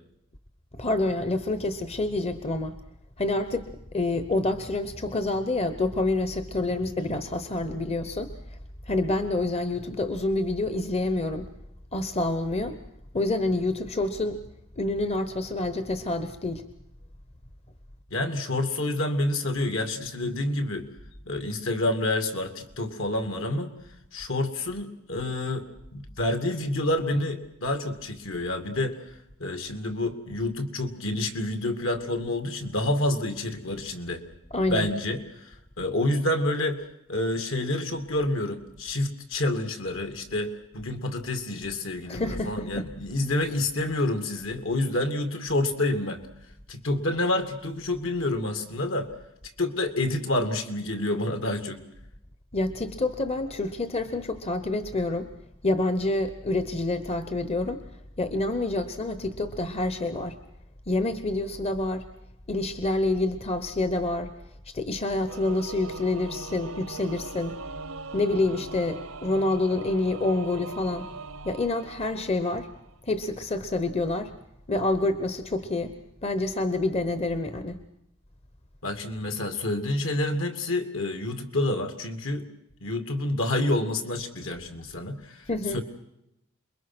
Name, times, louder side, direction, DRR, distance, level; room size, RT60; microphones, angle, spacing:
voice 1, 0.8-2.8 3.2-8.6 8.9-11.5 11.9-12.8 13.1-14.4 14.8-16.6 34.5-34.9 42.1-42.9 52.5-55.3 55.6-57.8 58.2-60.4 60.9-62.1 62.5-64.3 64.7-67.6 68.1-71.1 71.4-72.7 73.1-74.3 74.7-77.8 85.5-85.8, left 2 dB, 30° left, 11 dB, 0.9 m, -27 dB
voice 2, 6.7-7.2 18.1-20.9 21.3-23.7 24.1-25.7 25.9-29.0 29.4-34.2 34.7-36.8 37.1-46.2 46.7-49.1 49.6-51.8 78.8-82.4 82.8-85.8, left 1 dB, 70° left, 7 dB, 2.5 m, -28 dB
Singing / Musical instrument, 65.3-73.0, right 4 dB, 85° right, 1.1 m, -41 dB
28.0 x 22.0 x 6.2 m, 0.84 s
head